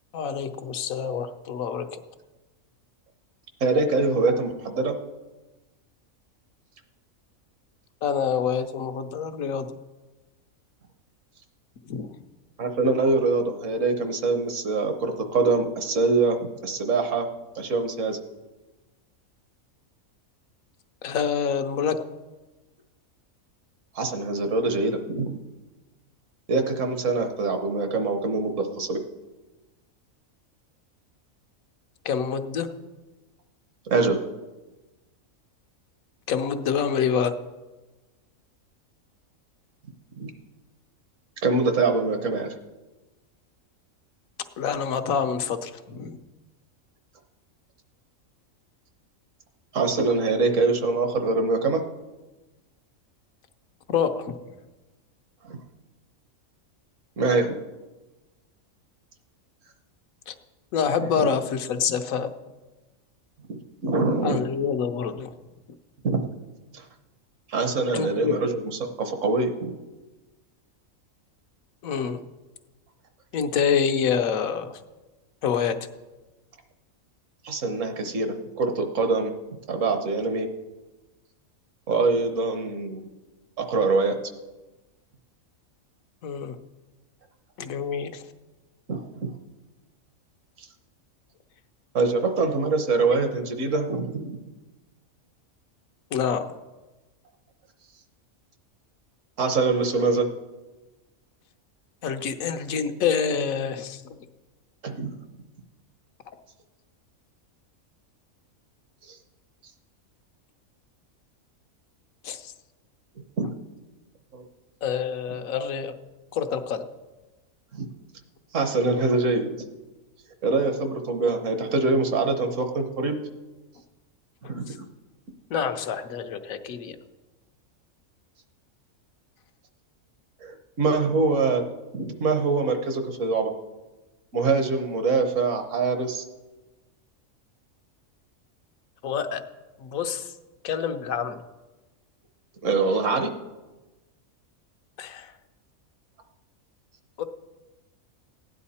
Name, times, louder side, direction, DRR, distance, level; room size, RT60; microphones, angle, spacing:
voice 1, 0.1-2.0 8.0-9.7 11.9-12.1 21.0-22.0 32.0-32.7 36.3-37.3 44.6-46.2 53.9-54.4 60.3-60.4 60.7-62.3 64.2-65.3 67.9-68.3 71.8-72.2 73.3-74.8 75.4-75.8 86.2-86.6 87.6-88.3 96.1-96.6 102.0-104.1 112.2-112.5 114.8-115.9 116.3-116.9 124.4-124.8 125.5-127.0 139.0-139.4 139.8-140.3 140.6-141.4 145.0-145.3 147.2-147.3, left 7 dB, 80° left, 8 dB, 1.2 m, -27 dB
voice 2, 3.6-4.9 12.6-16.4 16.6-17.3 17.5-18.2 23.9-25.4 26.5-29.0 33.9-34.2 40.2-40.3 41.4-42.5 49.7-51.8 55.4-55.6 57.2-57.5 61.2-61.3 63.5-64.4 66.0-66.2 66.7-66.8 67.5-68.7 69.0-69.8 77.4-79.3 79.7-80.5 81.9-83.1 83.6-84.1 88.9-89.3 91.9-94.4 99.4-100.3 104.8-105.1 109.1-109.2 113.4-113.5 114.3-114.4 117.7-117.9 118.5-119.6 120.4-123.2 124.5-124.7 130.4-131.6 131.9-133.5 134.3-136.2 142.6-143.3, right 3 dB, 65° right, 6 dB, 1.4 m, -24 dB
16.0 x 9.6 x 4.2 m, 1.2 s
omnidirectional pair, 1.4 m